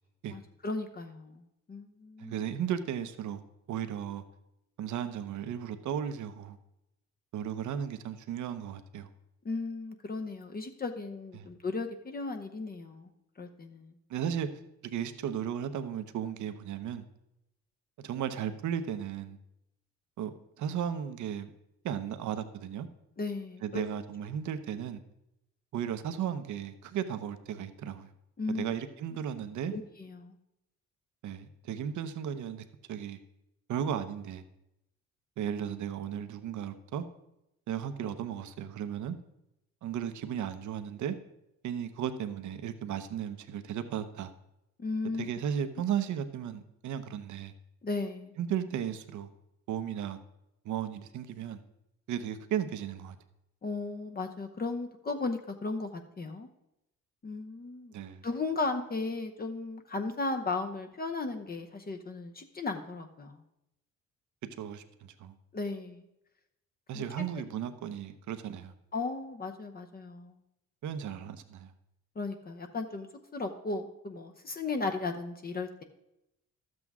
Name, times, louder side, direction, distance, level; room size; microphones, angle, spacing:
voice 1, 0.3-2.4 9.4-13.9 23.2-23.8 28.4-28.7 29.7-30.4 44.8-45.3 47.8-48.3 53.6-56.5 57.2-57.9 58.2-63.4 65.5-66.0 66.9-67.2 68.9-70.4 72.2-73.1 73.3-75.8, left 3 dB, 30° left, 0.8 m, -36 dB
voice 2, 2.2-3.4 3.7-4.2 4.8-6.6 7.3-9.1 11.3-11.5 14.1-14.5 14.8-17.0 18.0-19.4 20.2-21.5 21.8-22.9 23.6-25.0 25.7-28.1 28.5-29.7 31.2-33.2 33.7-34.4 35.4-37.1 37.7-39.2 39.8-41.2 41.6-44.3 45.2-47.5 48.4-49.3 49.7-50.2 50.6-51.6 52.1-53.2 57.9-58.2 64.6-65.3 66.9-68.7 70.8-71.7, right 9 dB, 75° right, 0.9 m, -35 dB
12.0 x 7.8 x 3.6 m
cardioid pair, 90°, 30 cm